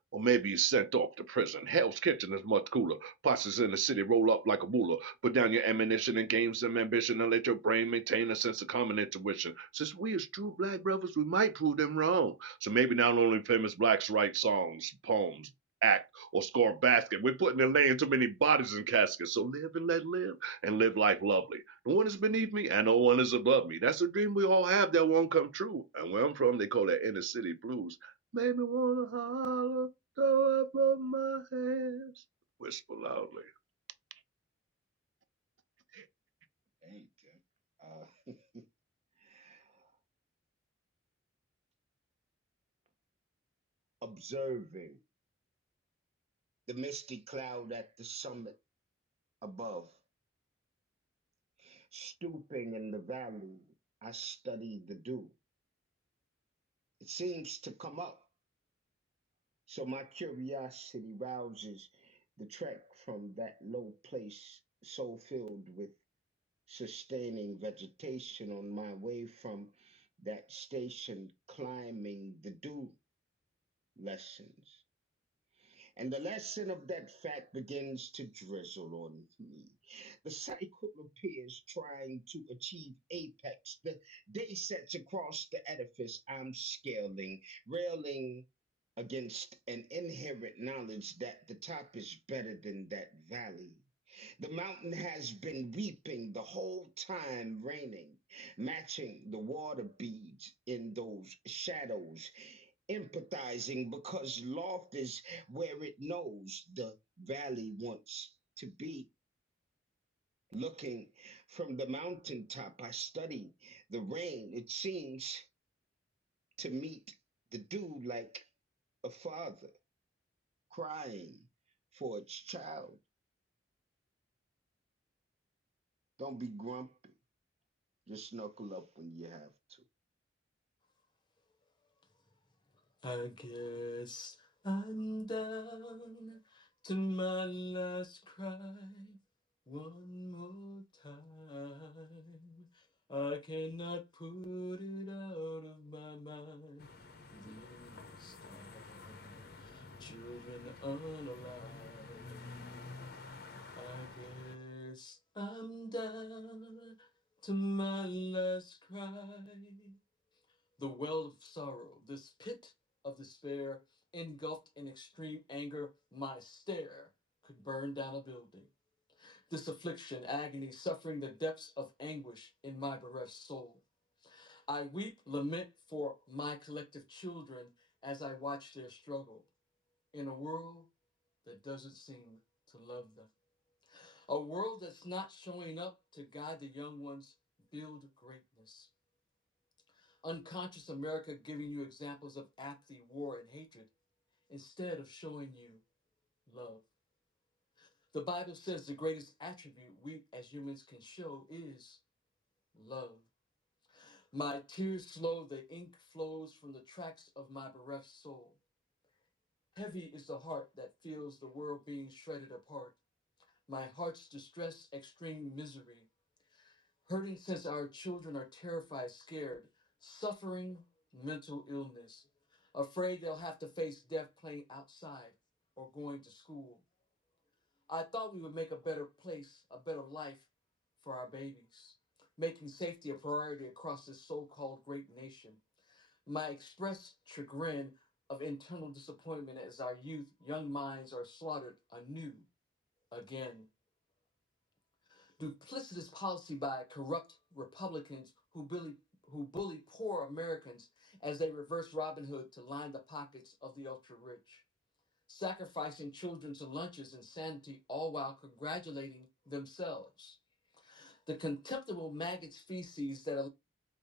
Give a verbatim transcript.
Or maybe you're sent off to prison. Hell's Kitchen is much cooler. Posses in the city roll up like a ruler. Put down your ammunition and gain some ambition and let your brain maintain a sense of common intuition. Since we as true black brothers, we might prove them wrong. So maybe not only famous blacks write songs, poems, act, or score a basket. We're putting and laying too many bodies in caskets. So live and let live and live life lovely. No one is beneath me and no one is above me. That's a dream we all have that won't come true. And where I'm from, they call that inner city blues. Made me wanna holler, throw up on my hands, whisper loudly. Ain't that? Uh, observing the misty cloud at the summit above. Stooping in the valley, I study the dew. It seems to come up. So my curiosity rouses the trek from that low place so filled with sustaining vegetation on my way from that station, climbing the dew lessons. And the lesson of that fact begins to drizzle on me. The cycle appears trying to achieve apex. The day sets across the edifice I'm scaling, railing against an inherent knowledge that the top is better than that valley. The mountain has been weeping the whole time raining, matching the water beads in those shadows, empathizing because loft is where it knows the valley wants to be. Looking from the mountaintop, I study the rain. It seems to meet the dew like a father crying for its child. Don't be grumpy. Just knuckle up when you have to. I guess I'm down to my last cry one more time. I cannot put it out of my mind this time. Children unalive. I guess I'm down to my last cry. The well of sorrow, this pit of despair, engulfed in extreme anger, my stare could burn down a building. This affliction, agony, suffering the depths of anguish in my bereft soul. I weep, lament for my collective children as I watch their struggle in a world that doesn't seem to love them. A world that's not showing up to guide the young ones build greatness. Unconscious America giving you examples of apathy, war, and hatred instead of showing you love. The Bible says the greatest attribute we as humans can show is love. My tears slow, the ink flows from the tracks of my bereft soul. Heavy is the heart that feels the world being shredded apart. My heart's distress, extreme misery. Hurting since our children are terrified, scared, suffering mental illness, afraid they'll have to face death playing outside or going to school. I thought we would make a better place, a better life for our babies, making safety a priority across this so-called great nation. My expressed chagrin of internal disappointment as our youth, young minds are slaughtered anew, again. Duplicitous policy by corrupt Republicans who bully, who bully poor Americans as they reverse Robin Hood to line the pockets of the ultra-rich. Sacrificing children to lunches and sanity, all while congratulating themselves. The contemptible maggots' feces that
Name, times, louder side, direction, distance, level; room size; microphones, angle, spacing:
voice 1, 0.1-15.5 15.8-28.0 28.3-29.9 30.2-32.1 32.6-33.5 35.9-36.0, right 5 dB, 90° right, 0.5 m, -29 dB
voice 2, 36.8-37.4 37.8-38.6 39.2-39.9 44.0-45.0 46.7-48.5 49.4-50.0 51.6-53.6 54.0-55.3 57.0-58.2 59.7-65.9 66.7-72.9 74.0-74.8 75.6-88.4 89.0-93.8 94.1-109.1 110.5-115.5 116.6-117.2 117.5-118.4 119.0-119.7 120.7-121.4 121.9-123.0 126.2-126.9 128.1-129.5, right 3 dB, 35° right, 0.6 m, -42 dB
voice 3, 133.0-139.2 139.7-142.8 143.1-146.9 147.3-152.9 153.8-157.1 157.4-160.0 160.8-162.7 163.0-163.8 164.1-167.1 167.4-168.7 169.2-173.8 174.2-177.7 178.0-179.4 180.1-180.9 181.5-182.4 182.7-183.3 183.9-187.3 187.7-188.9 190.2-193.9 194.5-195.8 196.5-196.8 197.8-197.9 198.1-202.0 202.7-203.2 203.9-208.5 209.8-212.9 213.7-216.1 216.6-216.7 217.1-219.7 220.0-220.8 221.1-222.2 222.7-225.3 225.8-226.8 227.9-230.4 231.1-231.9 232.4-235.6 235.9-237.9 238.3-242.4 243.1-243.7 245.1-249.0 249.3-254.6 255.3-260.4 260.8-263.5, left 1 dB, 25° left, 0.8 m, -42 dB
sound 1, 146.8-154.6, left 3 dB, 55° left, 0.7 m, -50 dB
5.0 x 2.2 x 2.7 m
head